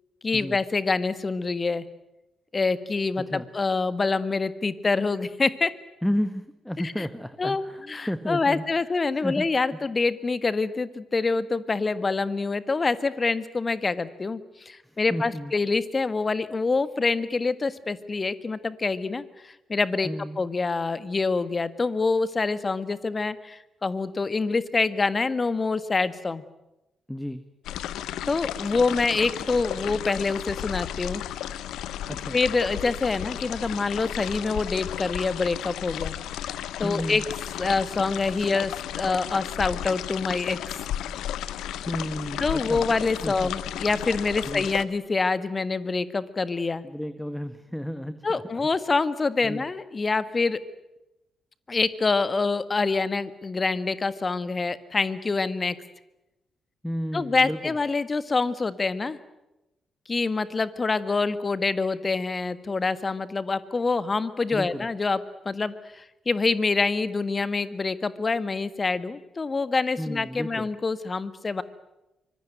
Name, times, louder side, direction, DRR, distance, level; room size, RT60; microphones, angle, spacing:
voice 1, 0.2-1.8 2.5-5.7 6.8-7.1 7.4-20.1 20.4-26.4 28.3-31.2 32.3-36.2 36.4-36.5 36.8-37.2 37.6-40.8 42.4-46.8 48.2-50.6 51.7-55.8 57.1-59.2 60.1-71.6, left 4 dB, 35° left, 15 dB, 1.6 m, -26 dB
voice 2, 6.0-8.6 9.2-9.5 14.8-15.5 20.0-20.4 27.1-27.4 32.1-32.4 36.8-37.2 41.8-42.8 43.2-43.5 44.4-44.7 46.8-48.4 49.4-49.6 56.8-57.8 64.5-64.9 70.0-70.7, equal, 5° left, 12 dB, 1.5 m, -32 dB
sound 1, 27.6-44.8, left 11 dB, 70° left, 0.9 m, -34 dB
25.0 x 20.5 x 9.2 m, 0.95 s
hypercardioid pair, 40°, 0 cm